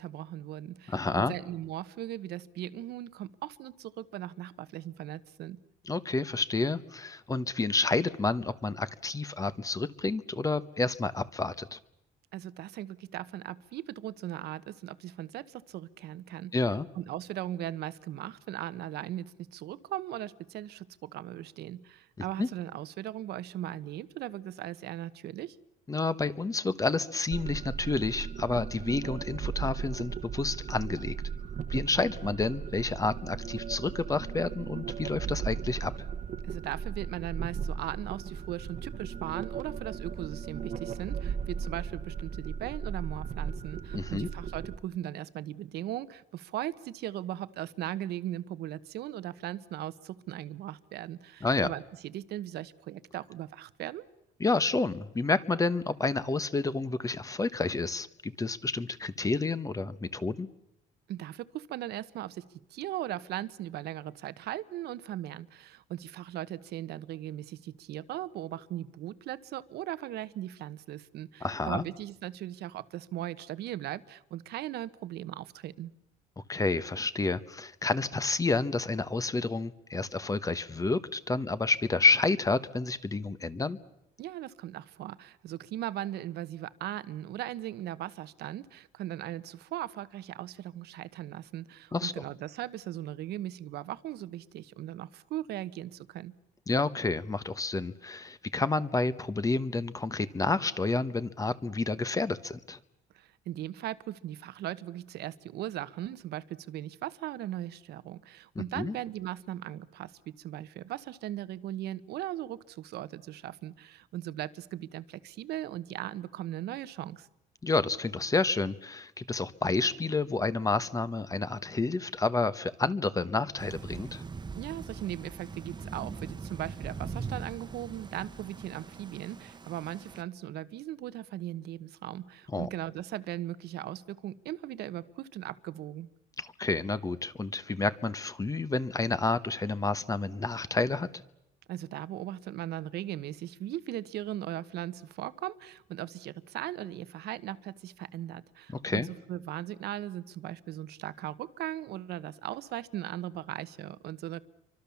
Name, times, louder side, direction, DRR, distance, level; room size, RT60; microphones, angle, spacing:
voice 1, 0.0-5.6 12.3-16.6 16.9-25.6 36.4-54.0 61.1-75.9 84.2-96.3 103.1-117.3 124.5-136.1 141.7-154.4, right 13 dB, 75° right, 15 dB, 1.2 m, -38 dB
voice 2, 0.9-1.3 5.9-11.8 16.5-16.9 22.4-22.5 25.9-31.1 31.7-35.9 43.9-44.3 51.4-51.7 54.4-60.5 71.4-71.8 76.4-83.8 91.9-92.1 96.7-102.8 108.5-108.9 117.6-124.2 132.5-132.7 136.4-141.1 148.8-149.1, left 3 dB, 20° left, 14 dB, 1.1 m, -29 dB
sound 1, 27.3-44.8, right 7 dB, 45° right, 1.3 m, -37 dB
Thunder / Rain, 123.6-130.2, right 5 dB, 25° right, 1.1 m, -41 dB
29.0 x 24.5 x 7.2 m, 0.85 s
cardioid pair, 110°, 17 cm